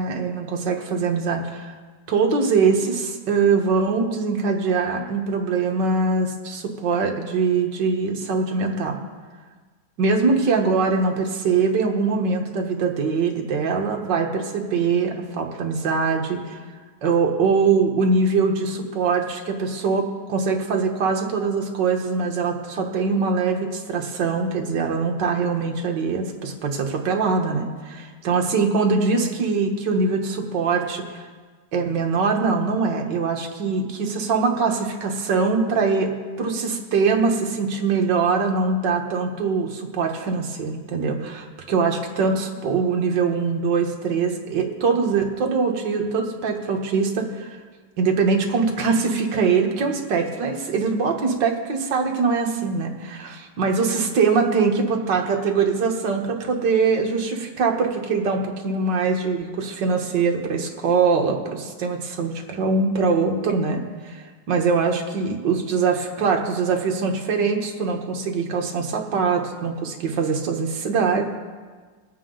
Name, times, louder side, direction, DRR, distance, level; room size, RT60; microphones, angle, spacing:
voice 1, 0.0-1.7 2.1-9.0 10.0-16.6 17.0-31.3 31.7-36.1 36.4-47.6 48.0-64.2 64.5-71.2, right 4 dB, 55° right, 2 dB, 1.7 m, -22 dB
21.5 x 8.2 x 3.8 m, 1.5 s
omnidirectional pair, 2.4 m